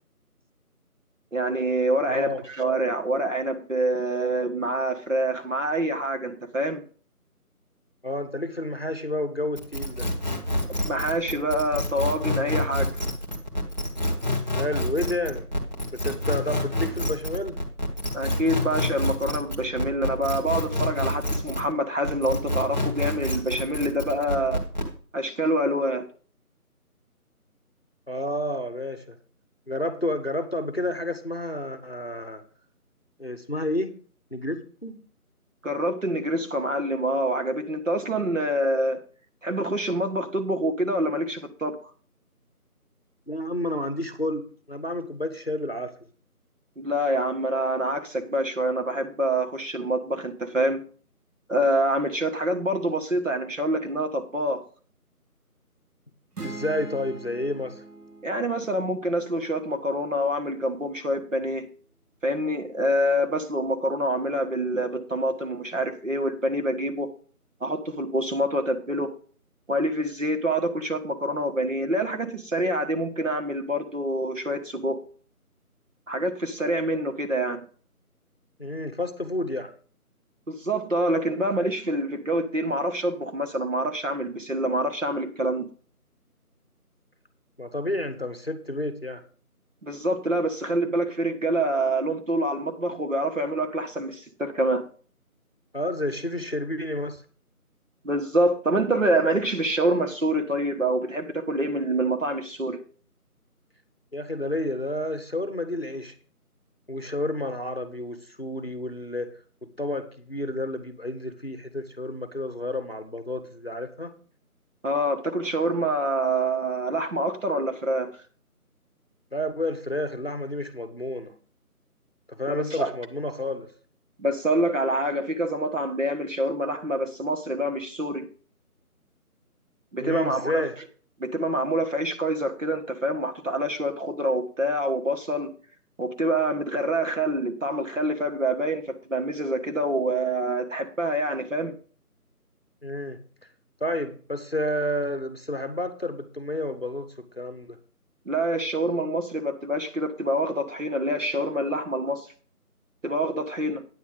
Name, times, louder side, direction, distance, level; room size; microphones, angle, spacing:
voice 1, 1.3-6.8 10.7-12.9 18.1-24.6 25.1-26.1 35.6-39.0 39.4-41.9 46.8-50.8 51.5-54.6 58.2-61.7 62.2-67.1 67.6-69.1 69.7-75.0 76.1-77.6 80.5-85.6 89.8-94.8 98.0-102.8 114.8-118.1 122.5-122.9 124.2-128.3 129.9-130.7 131.2-135.5 136.0-141.7 148.2-152.3 153.0-153.8, right 1 dB, 55° right, 1.5 m, -26 dB
voice 2, 2.1-2.4 8.0-10.1 14.6-15.5 15.9-17.6 28.1-29.2 29.7-32.4 33.2-33.9 34.3-34.9 43.3-45.9 56.4-57.8 78.6-79.7 87.6-89.2 95.7-97.2 104.1-106.1 106.9-109.3 109.6-114.1 119.3-121.3 122.3-123.7 130.0-130.8 142.8-143.2 143.8-147.8, left 1 dB, 40° left, 0.8 m, -30 dB
sound 1, 9.6-21.7 22.0-24.9, left 1 dB, 30° right, 1.3 m, -27 dB
sound 2, 56.3-60.1, right 3 dB, 80° right, 2.5 m, -42 dB
9.5 x 8.7 x 3.9 m
figure-of-eight pair, 175°, 45 cm